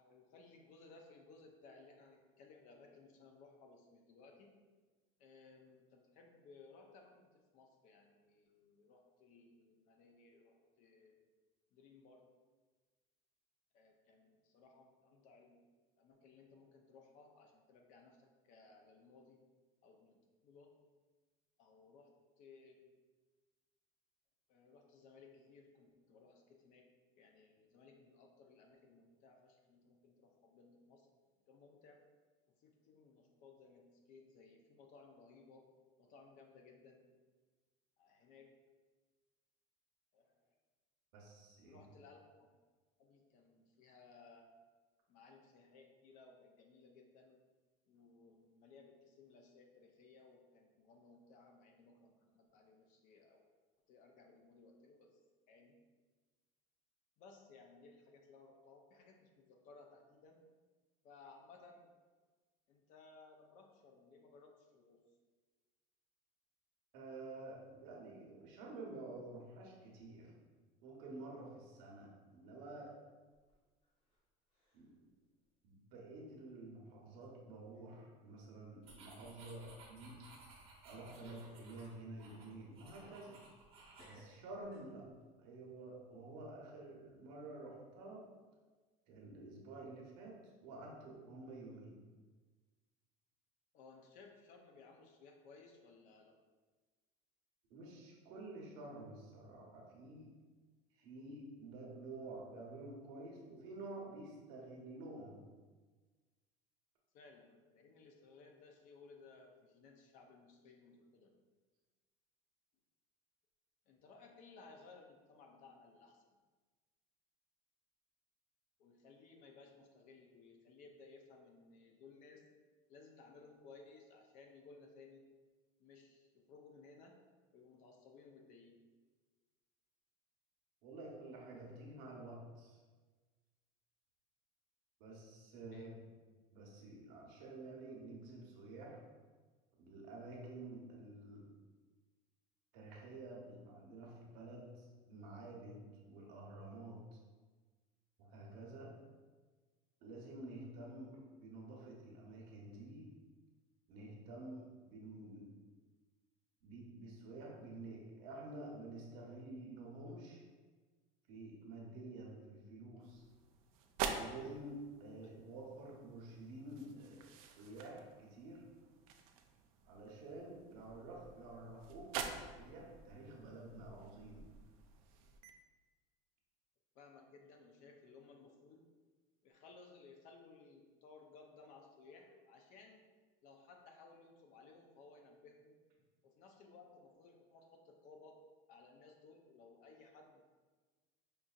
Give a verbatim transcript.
هنخلي الجزء ده في الجزء بتاع اللي احنا هنتكلم الاماكن اللي عشان نروحها بس مش دلوقتي. أم، انت بتحب رحت اماكن كتير في مصر يعني؟ رحت المناهي، رحت دريم بارك. آه، كان صراحة من امتع الاماكن اللي انت ممكن تروحها عشان ترجع نفسك آه، للماضي او للطفولة. او رحت آه، رحت الزمالك كتير، كنت بروح اسكت هناك. يعني الزمالك من اكتر الاماكن الممتعة فشخ اللي انت ممكن تروحها بجد في مصر. مكان ممتع وفي كتير من النشاطات زي انك تسكيت، زي في مطاعم رهيبة، مطاعم جامدة جدا هناك. بس رحت القلعة دي، كان فيها معالم سياحية كتيرة وكانت جميلة جدا ومليئة بالكثير من الأشياء التاريخية، وكانت مغامرة ممتعة مع إني بكره محمد علي ونفسي أو أرجع بالماضي وأقتله، بس عادي. بس يعني دي الحاجات اللي أنا رحتها وفي حاجات مش متذكرها تحديدا. فعامة أنت لما رحت شرم ليه ما جربتش الغوص؟ آه يعني شرم ما بروحهاش كتير، ممكن مرة في السنة. إنما بقية المحافظات بروح، مثلا محافظة دي أروح ثلاث أيام، هنا يومين وهكذا. بس شرم لأ. هو وهو آخر مرة رحتها كان الأسبوع اللي فات، وقعدت هما يومين. اه، انت شايف شرم بيعاملوا السياح كويس ولا لا؟ مش كل شرم الصراحة، في في ن- نوع بيعملهم كويس وفي نوع بيستغلهم. فعلا، لان الاستغلال ده شيء ولد في جينات الشعب المصري منذ القدم. انت رايك ايه اللي هيغير المجتمع بتاعنا للاحسن ويخليه ما يبقاش مستغل ويخليه يبدا يفهم ان دول ناس لازم نعملهم كويس عشان يجوا لنا تاني، مش يخرجوا من هنا ويبقوا متعصبين ومتضايقين؟ والله كل حاجة بتيجي مع الوقت. بس بس عشان يعني نجذب سياح الأماكن التاريخية اللي عندنا في البلد، المعابد والأهرامات وهكذا، لازم نهتم بنظافة الأماكن دي. نهتم بن... ب- بالسياح، بإن إحنا ما نستغلهمش في ماديا في الفلوس. ولازم آه، نوفر مرشدين آه، سياح كتير علشان يعرف يعرفوك السياح تاريخ بلدنا العظيم. فاهمك جدا وشايف اللي هم المفروض يخلص يخلوا التور جاد ده مع السياح عشان لو حد حاول ينصب عليهم فهو ينبههم. وفي نفس الوقت المفروض الحكومة تحط رقابة على الناس دول، ولو أي حد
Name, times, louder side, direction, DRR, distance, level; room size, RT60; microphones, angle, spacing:
voice 1, 0.0-4.6 5.2-7.3 7.5-11.2 11.7-12.2 13.7-15.6 16.0-19.4 19.8-20.7 21.6-22.1 22.4-22.9 24.5-26.9 27.2-31.1 31.5-32.0 32.6-35.7 36.0-37.1 38.0-38.5 40.1-40.5 41.6-42.5 43.0-44.5 45.1-47.4 47.9-53.4 53.9-55.2 55.5-55.8 57.2-60.4 61.0-61.9 62.7-65.0 93.7-96.3 107.1-111.3 113.9-116.2 118.8-122.4 122.9-125.3 125.8-127.2 127.5-128.8 135.7-135.9 165.2-165.3 176.9-178.9 179.4-183.1 183.4-185.8 186.2-188.3 188.7-190.4, left 4 dB, 45° left, 2 dB, 0.5 m, -61 dB
voice 2, 41.1-41.9 66.9-70.3 70.8-72.9 74.7-74.9 75.6-80.2 80.8-83.4 84.0-85.1 85.4-88.2 89.1-90.3 90.6-92.0 97.7-100.3 101.0-105.4 130.8-132.8 135.0-136.0 136.5-139.0 139.8-141.5 142.7-147.0 148.2-148.9 150.0-153.1 153.9-155.5 156.6-160.4 161.3-163.2 164.1-167.2 167.4-168.6 169.9-174.4, right 2 dB, 65° right, -2 dB, 1.0 m, -50 dB
sound 1, 73.3-74.2 74.5-75.0 75.4-75.5 76.4-76.5 77.2-77.3 77.7-78.1 78.4-78.5 81.0-81.1 81.5-82.0 82.5-83.7 84.0-85.3, equal, 30° left, 1.0 m, -66 dB
sound 2, 78.8-84.2, right 3 dB, 35° right, 0.8 m, -59 dB
sound 3, 163.0-175.5, right 6 dB, 90° right, 0.4 m, -48 dB
5.4 x 2.6 x 2.4 m, 1.3 s
cardioid pair, 160°, 18 cm